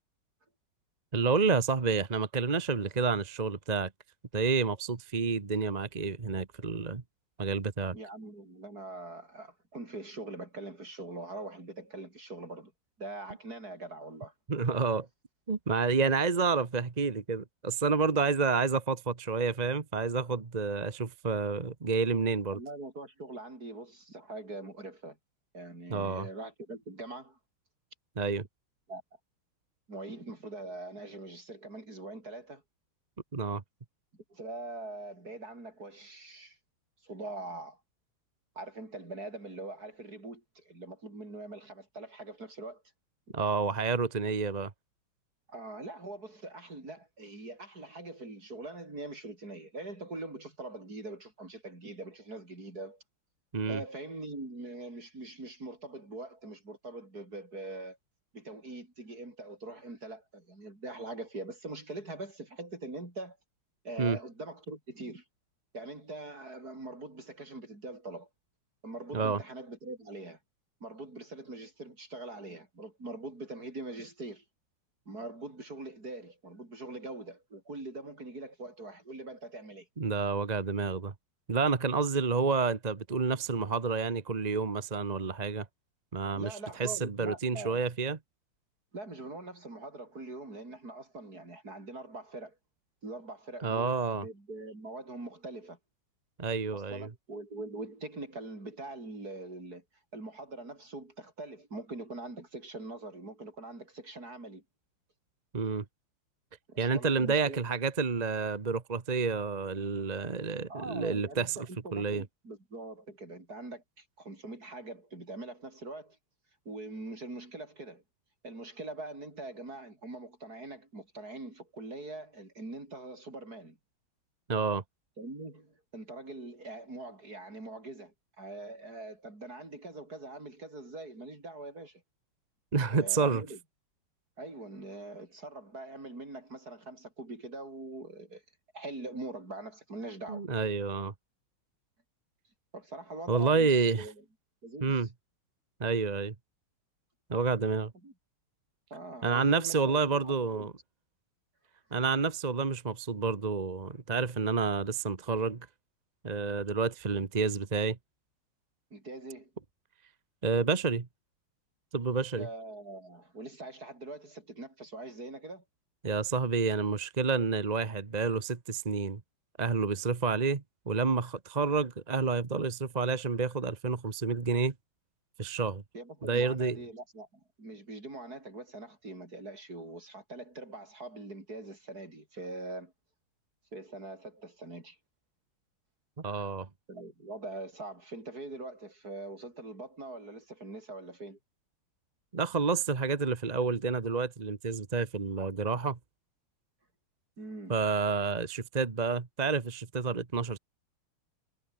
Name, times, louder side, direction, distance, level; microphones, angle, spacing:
voice 1, 1.1-3.9 4.3-7.0 7.4-7.9 14.5-15.1 15.5-22.6 25.9-26.3 28.2-28.4 33.3-33.6 43.3-44.7 53.5-53.8 64.0-64.2 69.1-69.4 80.0-81.1 81.5-85.7 86.1-88.2 93.6-94.2 96.4-97.1 105.5-105.8 106.8-111.7 111.9-112.2 124.5-124.8 132.7-133.4 140.3-141.1 143.3-144.1 144.8-145.1 145.8-146.3 147.3-147.9 149.2-150.7 151.9-155.7 156.2-158.0 160.4-161.1 161.9-162.5 166.0-169.2 169.6-174.7 175.4-175.8 176.2-176.8 186.2-186.7 192.3-196.0 197.7-200.6, right 4 dB, 30° right, 0.9 m, -29 dB
voice 2, 7.9-12.7 13.0-14.3 22.5-25.2 25.5-27.4 28.9-29.0 29.9-32.6 34.3-36.6 37.0-37.8 38.6-42.8 45.5-53.0 53.7-58.0 58.3-63.4 63.8-65.2 65.7-68.3 68.8-70.4 70.8-74.4 75.1-79.9 86.3-87.8 88.9-92.6 93.0-95.8 96.7-99.8 100.1-104.6 106.7-107.6 110.7-116.2 116.6-118.0 118.4-123.8 125.2-132.0 132.9-133.6 134.4-138.4 138.7-140.4 142.7-144.1 144.6-145.1 148.0-148.1 148.9-150.7 158.9-159.5 162.4-165.6 175.9-177.3 177.6-182.9 183.7-185.0 186.9-191.4 197.4-197.8, right 2 dB, 45° right, 6.7 m, -43 dB
omnidirectional pair, 2.3 m